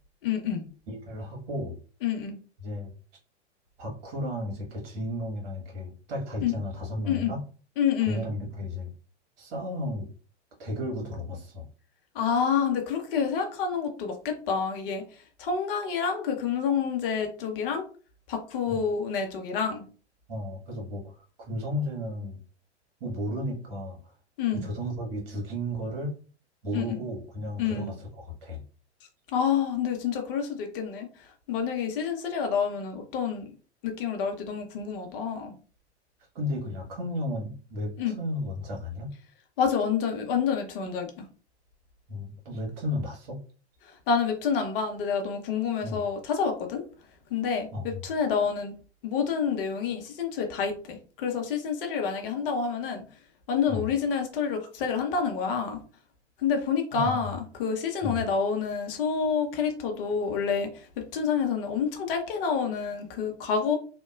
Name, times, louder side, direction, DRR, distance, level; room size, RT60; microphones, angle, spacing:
voice 1, 0.2-0.7 2.0-2.3 6.4-6.5 7.1-7.3 7.8-8.3 12.1-15.0 15.4-17.8 18.3-19.8 24.4-24.6 26.7-27.0 27.6-27.9 29.3-33.5 33.8-35.5 38.0-38.2 39.6-41.2 43.8-46.8 47.3-48.7 49.0-53.0 53.5-55.8 56.4-63.8, left 6 dB, 55° left, 4 dB, 0.7 m, -28 dB
voice 2, 0.9-1.8 2.6-2.9 3.8-7.4 8.0-8.9 9.4-10.1 10.6-11.7 18.7-18.8 20.3-22.4 23.0-24.1 24.5-26.2 26.6-27.9 28.4-28.6 36.3-39.1 42.1-43.4 45.8-46.0 47.7-47.8 53.7-53.9 56.9-57.3 58.0-58.2, left 1 dB, 55° right, -1 dB, 1.3 m, -33 dB
2.8 x 2.2 x 2.3 m, 0.39 s
figure-of-eight pair, 90°, 34 cm